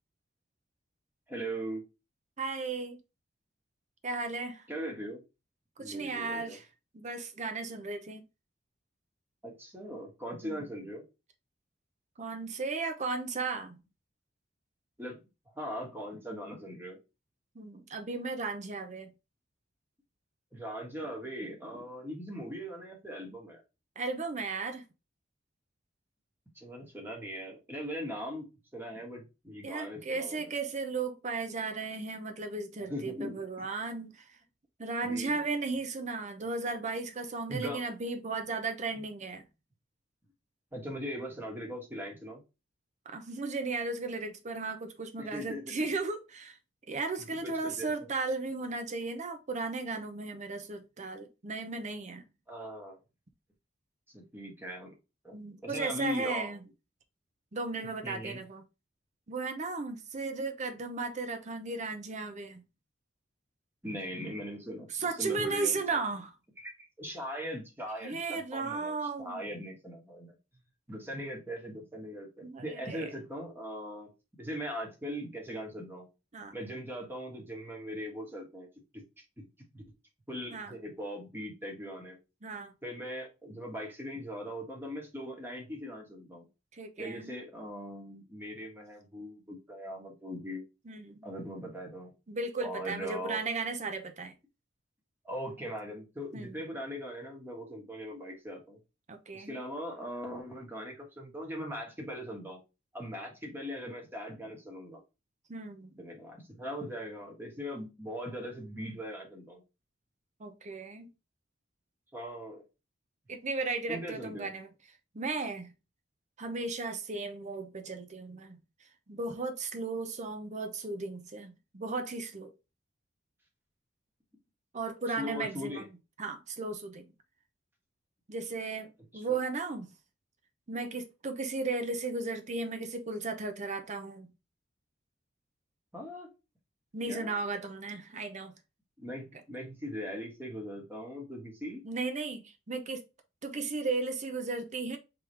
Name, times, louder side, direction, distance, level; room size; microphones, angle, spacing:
voice 1, 1.3-1.8 4.7-5.2 5.8-6.6 9.4-11.0 15.0-15.2 15.5-17.0 20.5-23.6 26.5-28.5 28.7-30.5 32.9-33.7 35.0-35.4 37.5-37.8 40.7-42.4 45.2-45.8 47.4-48.1 52.5-53.0 54.1-54.9 55.2-55.3 55.6-56.5 58.0-58.4 63.8-65.8 66.6-70.3 70.9-74.1 74.4-76.1 76.5-78.7 78.9-79.0 79.7-79.8 80.3-82.2 82.8-86.5 87.0-90.6 91.2-92.1 92.6-93.4 95.2-98.8 99.3-102.6 102.9-105.0 106.0-109.6 112.1-112.6 113.9-114.5 125.2-125.9 129.1-129.4 135.9-136.3 137.1-137.4 139.0-141.8, equal, 10° right, 1.5 m, -40 dB
voice 2, 2.4-3.0 4.0-4.7 5.8-6.6 6.9-8.2 10.4-10.6 12.2-13.8 17.5-19.1 24.0-24.8 29.6-34.3 34.8-39.4 43.1-46.6 46.9-52.2 55.3-56.6 57.5-58.6 59.3-62.6 64.9-66.3 68.0-69.4 72.4-73.0 76.3-76.5 80.5-80.7 82.4-82.7 86.7-87.3 90.9-91.3 92.3-94.3 96.3-96.6 99.1-99.6 105.5-105.9 110.4-111.1 113.3-114.7 115.1-115.7 116.4-118.6 119.1-122.5 124.7-125.9 126.2-127.1 128.3-129.9 130.7-134.3 136.9-138.5 141.8-143.0 143.4-145.0, right 3 dB, 40° right, 0.7 m, -35 dB
3.7 x 3.1 x 4.5 m
head